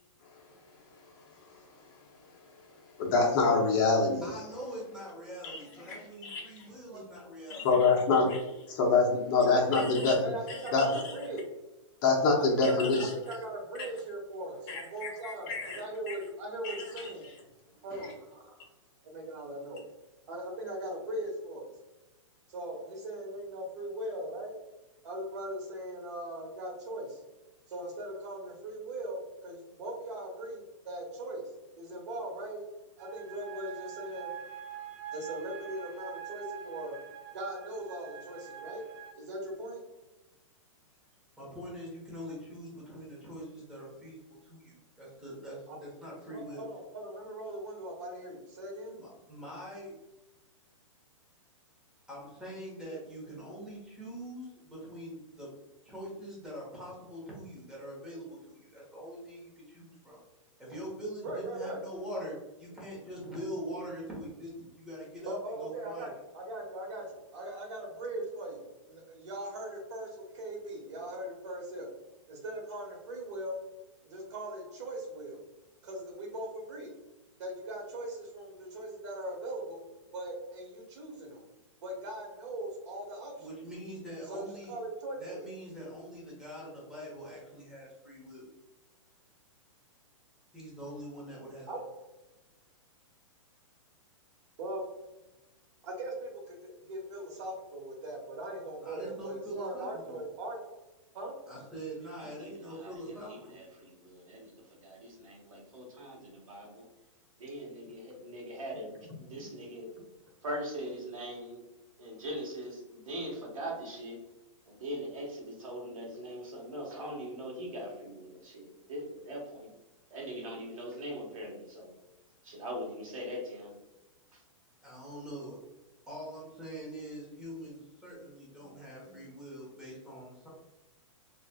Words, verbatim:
But that's not a reality. I know it's not reality, so that means free will is not reality. So that's not, so that's, no, that's not the definition. That's, that's not the definition. I think I got a bridge for us. So he's saying, you know, free will, right? Other brothers saying, uh, got choice. So instead of calling it free will, because both of y'all agree that choice is involved, right? I think Joy Boy is just saying there's a limited amount of choices, or God knows all the choices, right? Is that your point? My point is you can only choose between the choices that are feasible to you. That's the, that's that's not free will. Hold on, hold on, let me roll the window up. I didn't hear you. Say again. My I'm saying that you can only choose between the choices that are possible to you, that are available to you. That's the only thing you can choose from. If your village right, didn't right, have right. no water, you can't just will water into existence. You got to get up oh, and go okay, find it. I got you, I got you. I got, I got a bridge for you. Y'all heard it first from K B. Y'all heard it first here. Instead of calling it free will, just call it choice will. Because we both agree that you got choices from the choices that are available, but and you choosing them. But God knows all the options. Which means that so only that means that only the God of the Bible actually has free will. He's the only one that would have it. Well, I guess people could get philosophical with that, but I ain't gonna go there. No philosophical. Huh? I said, nah, it ain't no philosophical. Had free will. That nigga forgot his name like four times in the Bible. Then nigga, nigga had a this nigga first said his name in Genesis, then forgot the shit, and then in Exodus told him that his name was something else. I don't even know he got free will. Shit, this, at that point, that nigga don't even know his name apparently. So, shit, I wouldn't even say that to him. I don't know. All I'm saying is humans certainly don't have free will based on something.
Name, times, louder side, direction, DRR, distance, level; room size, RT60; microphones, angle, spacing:
voice 1, 3.0-4.2 5.4-5.6 5.9-6.6 7.5-10.2 10.5-11.0 12.0-13.1 14.7-15.8 16.1-16.2 16.6-16.8, left 4 dB, 40° left, -1 dB, 0.8 m, -26 dB
voice 2, 4.2-7.7 41.4-46.7 48.9-50.0 52.1-55.5 55.8-60.2 60.6-66.1 83.4-84.7 85.2-88.5 90.5-91.7 98.8-100.2 101.5-103.6 124.8-125.6 126.1-130.5, equal, 5° right, -6 dB, 1.1 m, -43 dB
voice 3, 9.5-9.9 10.2-11.4 12.3-17.4 17.8-18.7 19.0-19.8 20.3-21.7 22.5-24.5 25.0-27.2 27.7-31.4 31.7-32.6 33.0-34.3 35.1-37.0 37.3-38.8 39.1-39.8 45.7-45.8 46.3-48.9 61.2-61.8 65.3-71.9 72.3-73.6 74.0-75.4 75.8-76.9 77.4-79.8 80.1-81.4 81.8-83.5 84.3-85.5 91.7-91.8 94.6-94.8 95.8-100.6 101.1-101.3 129.1-129.2, right 1 dB, 60° right, 1 dB, 1.2 m, -40 dB
sound 1, 33.0-39.1, right 9 dB, 40° right, 0.4 m, -44 dB
voice 4, 102.1-106.8 107.4-108.9 109.2-109.9 110.4-111.6 112.0-114.2 114.7-119.7 120.1-121.9 122.4-123.7 124.3-124.4, equal, 85° right, -2 dB, 1.4 m, -41 dB
4.1 x 2.4 x 2.3 m, 1.0 s
hypercardioid pair, 150°, 17 cm